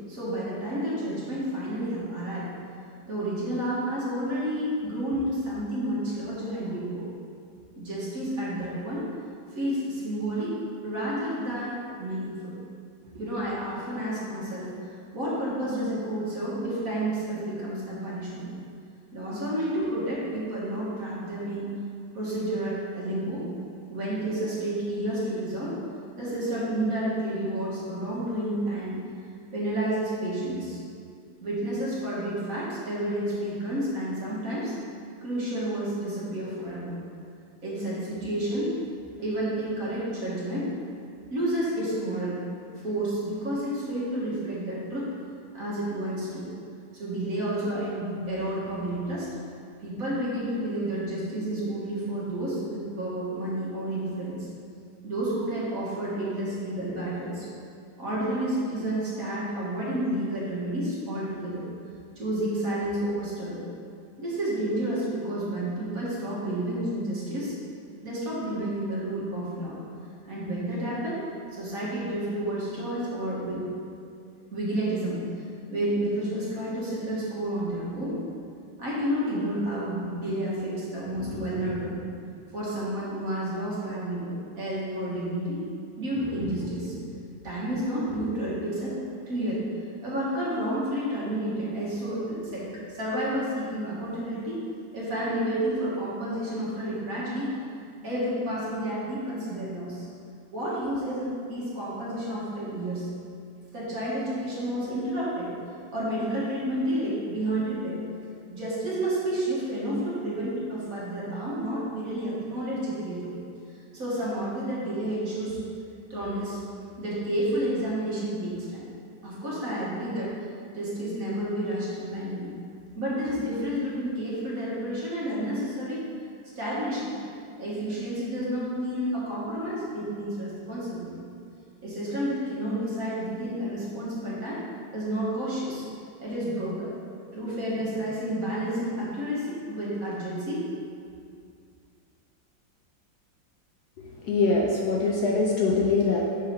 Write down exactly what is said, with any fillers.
So by the time the judgment finally arrived, the original arc has already grown into something much larger and deeper. Justice at that point feels symbolic rather than meaningful. You know, I often ask myself, what purpose does a court serve if time itself becomes a punishment? Laws are meant to protect people, not trap them in procedural limbo. When cases take years to resolve, the system indirectly rewards wrongdoing and penalizes patients. Witnesses forbid facts, evidence weakens, and sometimes crucial ones disappear forever. In such situation, even a correct judgment loses its moral force because it failed to reflect the truth as it once did. So delay also erode public trust. People begin to believe that justice is only for those with power, money, or influence, those who can offer endless legal battles. Ordinary citizens stand avoiding legal remedies altogether, choosing silence over struggle. This is dangerous because when people stop believing in justice, they stop believing in the rule of law. And when that happens, society drifts towards choice or vigilantism, where individuals try to set their score on their own. I cannot ignore how delay affects the most vulnerable. For someone who has lost family, health, or dignity due to injustice, time is not neutral, it's a trial. A worker wrongfully terminated, a survivor seeking accountability, a family waiting for compensation after a tragedy, every passing day we consider loss. What use is compensation after years? If the child education was interrupted or medical treatment delayed behind a death, justice must be shifted enough to prevent a further harm, not merely acknowledge it later. So some argue that delay ensures thoroughness, that careful examination takes time. Of course, I agree that justice never be rushed blindly. But there is a difference between careful deliberation and unnecessary stagnation. Efficiency does not mean a compromise, it means responsibility. A system that cannot decide within a responsible time is not cautious, it is broken. True fairness lies in balancing accuracy with urgency. Yes, what you said is totally right.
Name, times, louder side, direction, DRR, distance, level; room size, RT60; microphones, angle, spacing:
voice 1, 0.0-2.5 3.1-7.0 7.8-9.1 9.5-12.5 13.1-14.7 15.1-18.5 19.1-21.7 22.1-23.4 23.9-25.8 26.1-29.0 29.5-30.8 31.4-34.7 35.2-37.0 37.6-38.8 39.2-40.7 41.3-42.4 42.8-45.1 45.5-46.5 46.9-49.3 49.8-54.5 55.0-57.5 58.0-61.6 62.2-63.7 64.2-67.5 68.0-69.8 70.2-71.2 71.5-73.6 74.5-75.2 75.7-78.2 78.8-82.1 82.5-85.6 86.0-87.1 87.4-89.0 89.3-89.6 90.0-94.6 94.9-97.5 98.0-100.1 100.5-103.1 103.7-105.5 105.9-108.0 108.5-113.3 113.9-115.6 116.1-116.6 117.0-118.8 119.2-120.5 120.7-122.5 123.0-126.1 126.6-127.2 127.6-131.1 131.8-134.6 134.9-135.9 136.2-136.9 137.3-140.7, right 1 dB, 50° right, -8 dB, 1.9 m, -30 dB
voice 2, 144.0-146.2, left 3 dB, 70° left, -1 dB, 1.0 m, -23 dB
6.3 x 3.8 x 5.8 m, 2.4 s
omnidirectional pair, 2.1 m